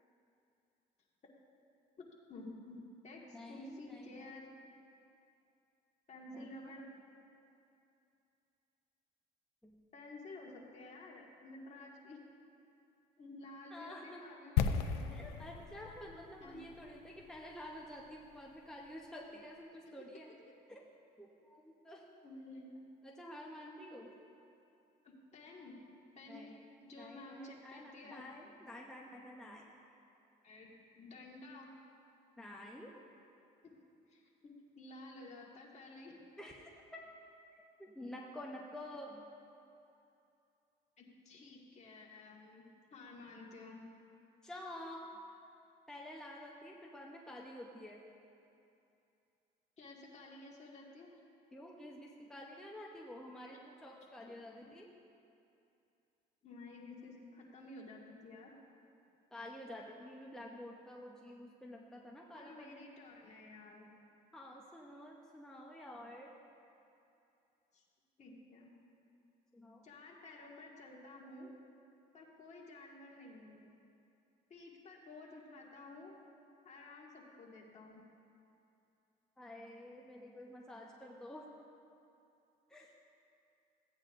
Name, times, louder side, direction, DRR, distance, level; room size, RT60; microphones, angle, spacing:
voice 1, 2.0-4.4 6.1-6.8 9.9-12.2 13.2-15.2 16.4-16.6 22.2-22.7 25.0-25.8 26.1-26.4 26.8-28.2 30.4-31.7 34.1-34.2 34.8-36.2 41.0-42.6 42.9-43.8 49.8-51.1 56.4-58.5 62.3-63.9 67.7-67.8 68.2-68.7 69.8-71.5 72.1-73.7 74.5-76.1 76.6-78.0, left 2 dB, 40° left, -2 dB, 1.8 m, -52 dB
voice 2, 3.3-4.4 6.3-6.7 9.6-9.8 13.7-14.2 15.1-20.3 20.7-20.9 21.2-22.1 23.0-24.1 26.3-26.7 27.0-29.7 32.4-33.0 36.4-37.0 37.5-39.2 44.4-45.2 45.9-48.1 51.5-54.9 59.3-62.8 64.3-66.3 69.5-69.9 79.4-81.5 82.7-82.9, left 1 dB, 5° left, -2 dB, 0.8 m, -50 dB
sound 1, 14.6-18.5 18.8-18.9, left 7 dB, 85° left, 0.6 m, -37 dB
16.0 x 8.9 x 2.6 m, 2.7 s
cardioid pair, 110°, 17 cm